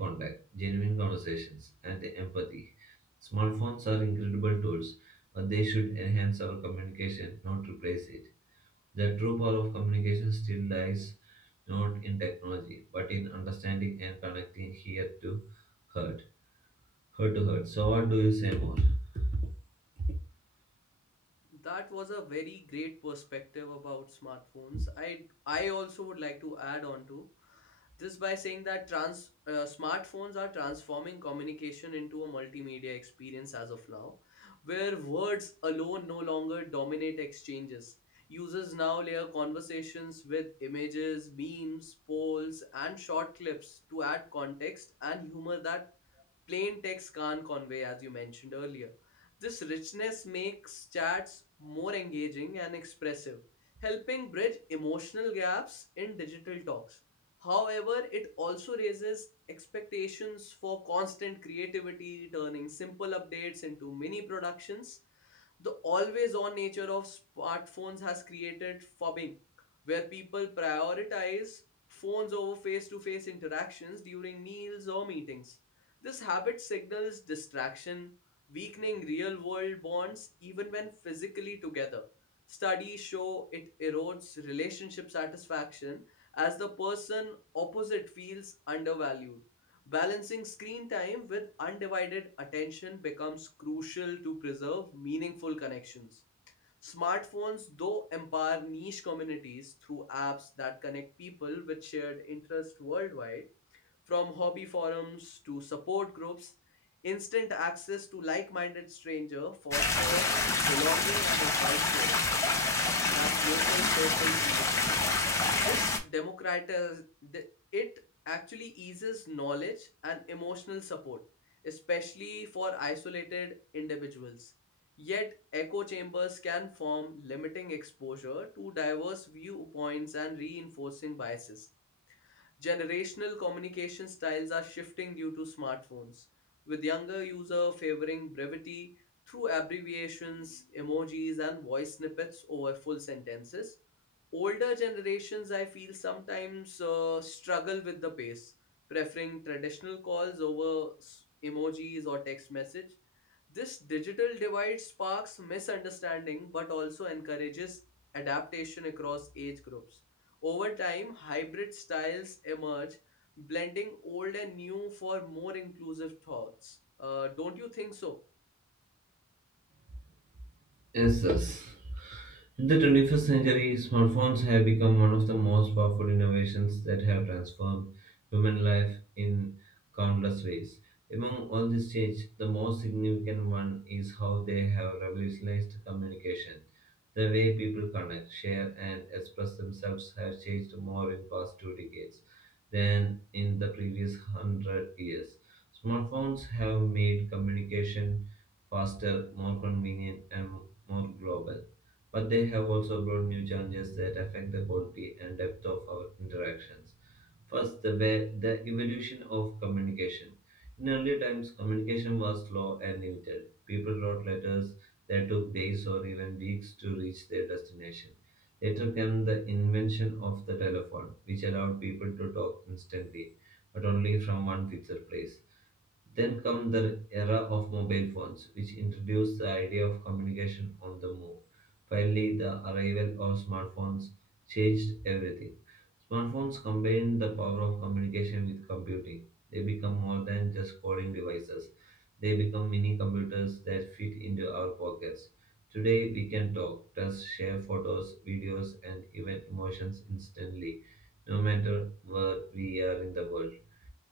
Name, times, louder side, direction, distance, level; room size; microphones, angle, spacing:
voice 1, 0.0-2.9 3.3-8.3 8.9-15.4 15.9-16.2 17.1-19.4 24.7-24.8 170.9-179.6 179.9-180.8 181.1-186.6 187.2-195.6 195.8-198.3 198.7-201.6 202.1-206.8 207.5-210.4 210.8-214.8 215.1-218.1 218.6-223.3 223.7-225.4 226.1-231.4 231.9-234.2 234.5-235.8 236.1-239.3 239.5-245.3 245.7-250.8 251.3-253.6, right 3 dB, 40° right, 0.5 m, -31 dB
voice 2, 21.5-27.3 27.6-27.7 28.0-37.9 38.3-45.8 46.5-48.9 49.4-53.4 53.8-56.8 57.4-59.2 59.6-65.0 65.3-69.3 69.8-71.6 71.9-75.5 76.0-78.1 78.5-82.0 82.6-86.0 86.3-89.4 89.9-96.1 96.8-103.4 104.1-106.5 107.0-110.3 110.6-112.2 113.1-114.9 115.6-117.4 117.7-117.9 118.3-121.2 121.6-124.5 125.0-131.7 132.6-136.1 136.7-138.9 139.3-143.7 144.3-148.5 148.9-152.9 153.5-157.8 158.1-159.8 160.4-163.0 163.4-168.2, left 4 dB, 65° left, 0.6 m, -36 dB
sound 1, 109.7-116.0, left 3 dB, 15° left, 0.4 m, -28 dB
2.7 x 2.3 x 3.1 m
head